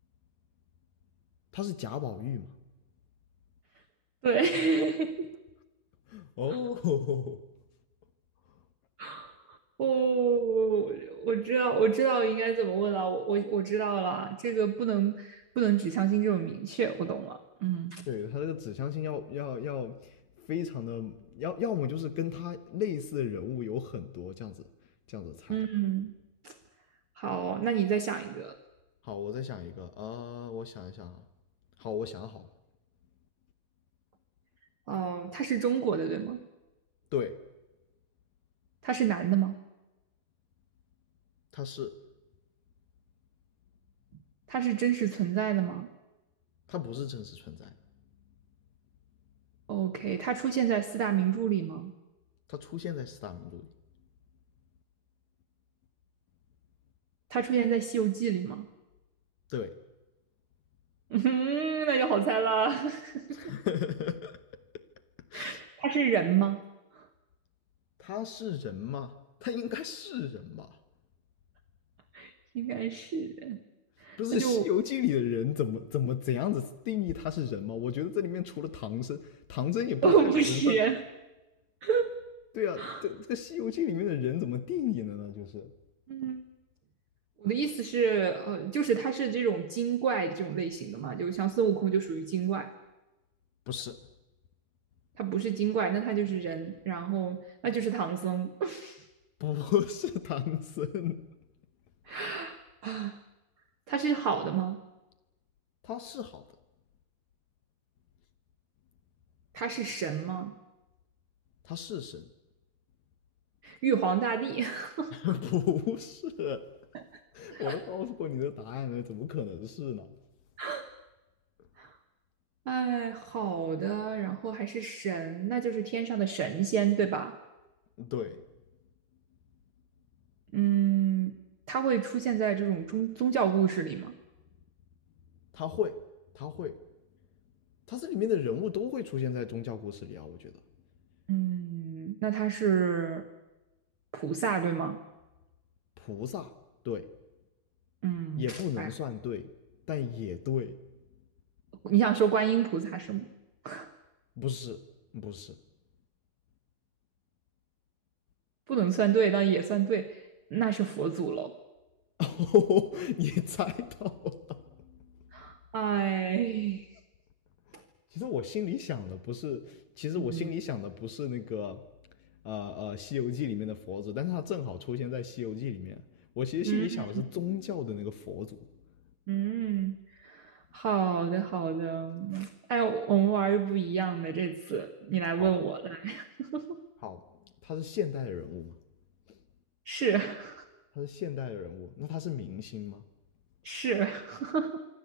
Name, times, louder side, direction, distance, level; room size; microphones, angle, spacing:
voice 1, 1.5-2.5 6.1-7.4 18.1-24.6 25.1-25.6 29.0-31.2 31.8-32.5 37.1-37.4 41.5-42.0 46.7-47.7 52.5-53.7 59.5-59.7 63.3-64.8 65.3-65.6 68.0-69.1 69.4-70.8 74.2-80.8 82.5-85.7 93.7-94.0 99.4-101.2 105.8-106.4 111.6-112.3 115.1-116.7 117.3-120.2 128.0-128.4 135.5-136.0 136.3-136.8 137.9-140.6 146.0-146.5 146.8-147.1 148.4-149.5 149.9-150.8 154.4-154.8 155.1-155.6 162.2-165.2 167.7-167.8 168.1-171.8 172.4-176.0 176.4-178.7 185.4-185.5 187.0-187.2 187.6-188.8 189.3-189.4 190.9-193.0, left 9 dB, 70° left, 1.8 m, -33 dB
voice 2, 4.2-5.3 9.0-18.0 25.5-26.1 26.4-26.5 27.2-28.6 34.9-36.4 38.8-39.6 44.5-45.9 49.7-51.9 57.3-58.7 61.1-63.5 65.3-66.6 72.1-73.6 74.0-74.6 80.0-81.0 81.8-82.1 82.8-83.0 86.1-86.4 87.4-92.7 95.2-99.1 102.1-102.6 102.8-103.2 103.9-104.8 109.5-110.5 113.6-115.2 117.5-117.8 120.6-120.9 121.8-121.9 122.7-127.4 130.5-131.3 131.7-134.1 141.3-143.3 144.1-145.0 148.0-148.9 151.8-153.3 153.6-153.9 158.7-160.2 160.5-161.5 165.3-166.9 170.2-170.5 176.6-177.2 179.3-186.8 189.8-190.6 193.6-194.8, right 7 dB, 65° right, 1.3 m, -29 dB
26.0 x 24.0 x 8.3 m
omnidirectional pair, 4.5 m